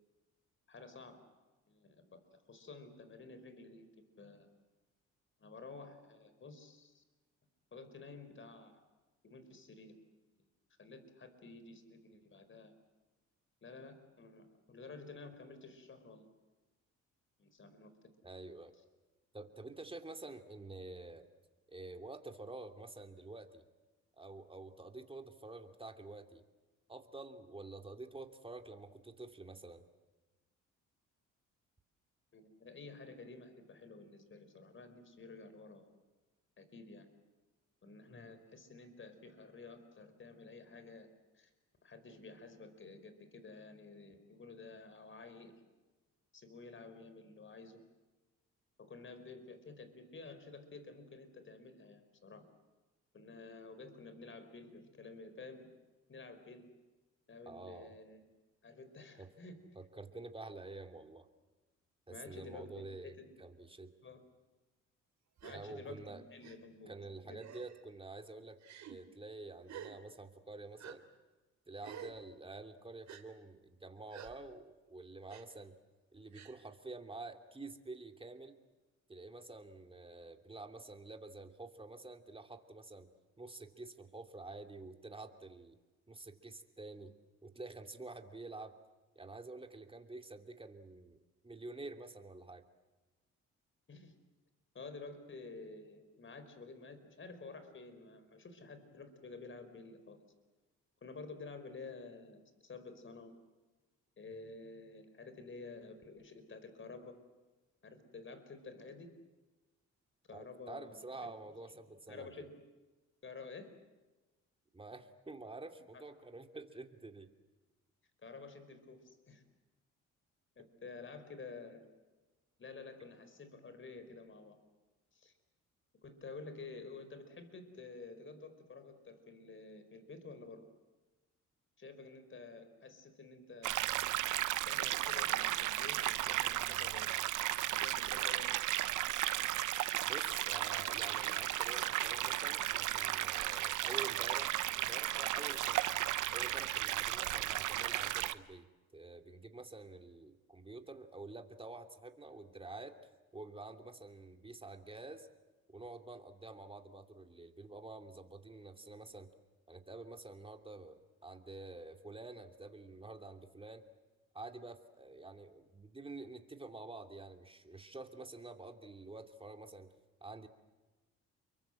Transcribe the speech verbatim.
حاجة صعبة. آه، خصوصا تمارين الرجل دي بتبقى. أنا بروح آه، بص، فضلت نايم بتاع يومين في السرير، خليت حد يجي يسندني بعدها. لا لا لا، لدرجة إن أنا مكملتش الشهر والله، من ساعة من وقتها. ايوه. طب طب انت شايف مثلا ان آه، وقت فراغ مثلا دلوقتي، او او تقضية وقت الفراغ بتاعك دلوقتي افضل، ولا تقضية وقت فراغ لما كنت طفل مثلا؟ يعني أي حاجة قديمة هتبقى حلوة بالنسبة لي بصراحة. الواحد نفسه يرجع لورا أكيد يعني، وإن إحنا تحس إن أنت في حرية أكتر تعمل أي حاجة، محدش بيحاسبك قد كده يعني. يقولوا ده أو عيل، سيبوه يلعب ويعمل اللي هو عايزه. فكنا بن- في كانت في أنشطة كتير كان ممكن أنت تعملها يعني بصراحة. كنا أوقات كنا بنلعب بيل الكلام اللي فاهم، نلعب بيل، نعمل اه، آه، عارف أنت. فك- فكرتني بأحلى ايام والله. ما بحس ان عادش الموضوع دلوقتي ده حتة. كان بيشد. آه، ما لا، عادش دلوقتي وكنا اللي كان موجود الحاجات كده. ديت، كنا عايز اقول لك إيه، تلاقي عندنا مثلا في قرية مثلا، تلاقي عندنا العيال القرية كلهم اتجمعوا بقى، و- واللي معاه مثلا، اللي بيكون حرفيا معاه كيس بيلي كامل. تلاقيه مثلا آه، بنلعب مثلا لعبة زي الحفرة مثلا، تلاقيه حط مثلا نص الكيس في الحفرة عادي، والتاني حط ال- نص الكيس التاني، وتلاقي خمسين واحد بيلعب. يعني عايز اقول لك اللي كان بيكسب دي كان مليونير مثلا ولا حاجة. اه دلوقتي ما عادش بقى، ما عاد- مش عارف هو راح فين. ما ما اشوفش حد دلوقتي بقى بيلعب بيل خالص. كنا برضو بنلعب اللي هي ثبت صنم، إيه الحاجات اللي هي مش بتاعت الكهرباء. عارف انت لعبت انت الحاجات دي؟ كنت عارف كهرباء بصراحة موضوع ثبت كهرباء صنم ده. شد، كهرباء ايه، ما ما اعرفش موضوع كهرباء جد دي. كهرباء شد الكوبس. كانت العاب كده. لا لا لا، كنا حاسين بحريه كده مع بعض. كنت هقول لك ايه، وانت بتحب ت- تقضي وقت فراغ اكتر في ال- في البيت ولا بره؟ شايفك ان انت حسيت ان انت بتعمل كده في ال- في البيت، مش بتعمل حاجه غير موضوع الفراغ ده بره. بص، آه يعني انا اكتر وقت فراغ مثلا كان آه، اول امبارح امبارح لا اول امبارح اول امبارح كنا قاعدين مثلا مع زمايلي عندنا في البيت، آه بنجيب مثلا الكمبيوتر او اللاب بتاع واحد صاحبنا والدراعات، وهو بيبقى عنده مثلا بيس على الجهاز، ونقعد بقى نقضيها مع بعض بقى طول الليل. بنبقى بقى مظبطين نفسنا مثلا، هنتقابل مثلا النهارده عند فلان، هنتقابل النهارده عند فلان، عادي بقى في يعني. دي بن- نتفق مع بعض يعني، مش مش شرط مثلا ان انا بقضي الوقت الفراغ مثلا عندي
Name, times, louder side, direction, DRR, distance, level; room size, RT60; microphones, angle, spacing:
voice 1, 0.7-1.2 1.7-2.2 2.5-3.9 4.2-4.5 5.4-7.0 7.7-8.8 9.2-9.9 10.8-12.7 13.6-16.3 17.4-17.9 32.3-36.0 36.6-37.1 37.8-41.1 41.3-41.5 41.8-45.5 46.3-47.8 48.8-52.4 53.1-55.7 56.1-56.7 57.3-58.3 58.6-59.6 62.1-63.3 64.0-64.2 65.4-66.9 67.2-67.4 93.9-94.1 94.7-100.2 101.0-103.3 104.2-107.2 107.8-109.1 110.3-111.3 112.1-112.6 113.2-113.7 115.9-116.0 118.2-119.4 120.6-121.9 122.6-124.6 125.1-125.3 126.0-130.7 131.8-133.7 134.6-137.1 137.7-138.5, left 3 dB, 40° left, 10 dB, 4.8 m, -51 dB
voice 2, 18.2-18.7 19.3-21.3 21.7-23.6 24.2-26.4 26.9-29.9 57.5-57.9 59.2-59.3 59.7-61.3 62.1-63.9 65.5-66.2 66.9-71.0 71.7-75.7 76.1-78.5 79.1-83.1 83.4-85.8 86.1-87.1 87.4-88.7 89.1-92.6 110.3-112.3 114.7-117.3 140.1-145.9 146.3-148.7 148.9-153.0 153.3-155.3 155.7-159.3 159.7-163.8 164.3-169.9 170.2-170.5, right 2 dB, 20° right, 5 dB, 2.9 m, -49 dB
Gasp, 65.4-65.6 66.4-66.6 67.4-67.8 68.6-69.0 69.7-69.9 70.8-71.0 71.8-72.2 73.1-73.2 74.1-74.3 75.3-75.4 76.3-76.5, right 10 dB, 65° right, 3.2 m, -49 dB
sound 1, 133.6-148.3, right 14 dB, 80° right, 1.0 m, -34 dB
29.5 x 23.5 x 7.8 m, 1.2 s
cardioid pair, 90°, 30 cm